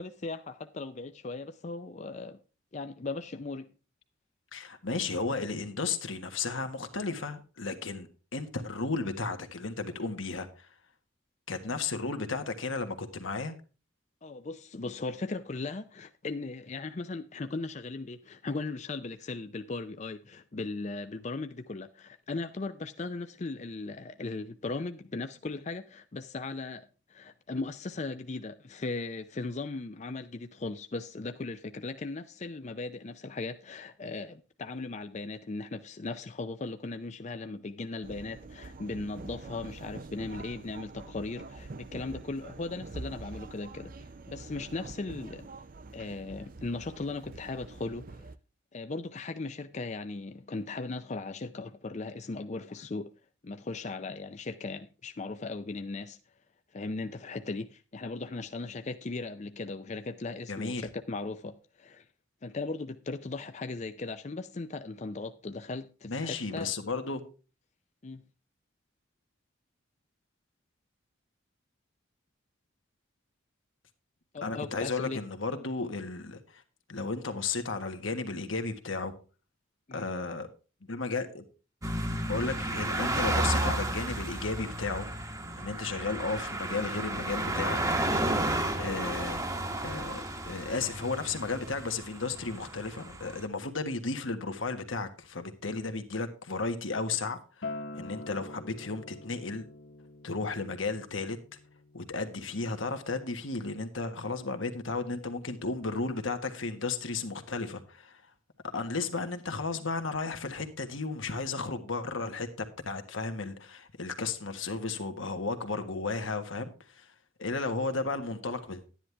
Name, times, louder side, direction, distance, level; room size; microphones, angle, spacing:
voice 1, 0.0-2.4 2.7-3.7 14.2-26.8 27.1-45.5 45.9-48.3 48.7-53.1 53.4-56.2 56.7-62.0 62.4-66.7 68.0-68.2 74.3-75.2 79.9-80.1, left 3 dB, 35° left, 0.5 m, -38 dB
voice 2, 4.5-10.7 11.5-13.5 60.5-60.9 66.0-67.2 74.4-76.6 76.9-79.1 79.9-80.5 80.9-81.4 82.2-85.1 85.6-87.8 88.8-89.4 89.8-97.7 98.0-99.7 100.2-101.4 101.9-108.2 108.7-117.1 117.4-118.8, left 3 dB, 85° left, 1.5 m, -34 dB
sound 1, 38.0-48.4, right 3 dB, 45° right, 0.5 m, -45 dB
sound 2, 81.8-93.4, right 1 dB, 15° right, 1.1 m, -32 dB
Acoustic guitar, 97.6-102.8, left 2 dB, 65° left, 0.8 m, -45 dB
11.0 x 10.0 x 3.4 m
head